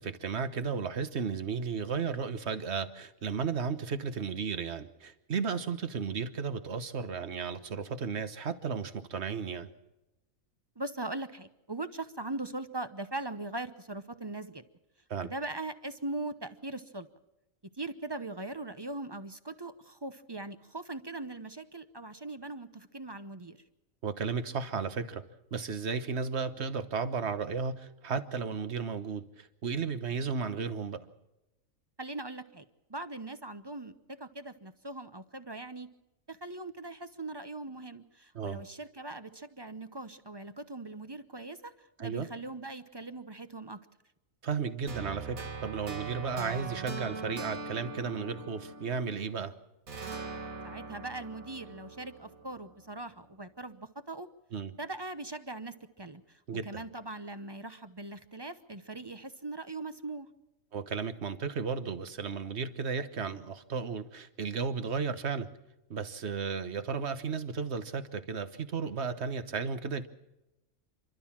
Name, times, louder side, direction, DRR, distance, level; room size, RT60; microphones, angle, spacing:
voice 1, 0.0-9.7 15.1-15.3 24.0-25.2 25.5-31.0 38.3-38.6 42.0-42.3 44.4-49.5 54.5-54.7 56.5-56.8 60.7-65.5 65.9-70.1, right 5 dB, 55° right, 11 dB, 1.4 m, -34 dB
voice 2, 10.8-14.6 15.2-17.1 17.8-23.6 32.0-32.6 32.9-35.9 36.3-41.7 42.0-43.8 50.6-54.3 54.8-60.3, right 2 dB, 20° right, 11 dB, 0.8 m, -40 dB
sound 1, 44.9-49.4 49.9-52.9, right 4 dB, 85° right, 2.5 m, -41 dB
29.5 x 12.5 x 7.4 m, 0.95 s
omnidirectional pair, 1.4 m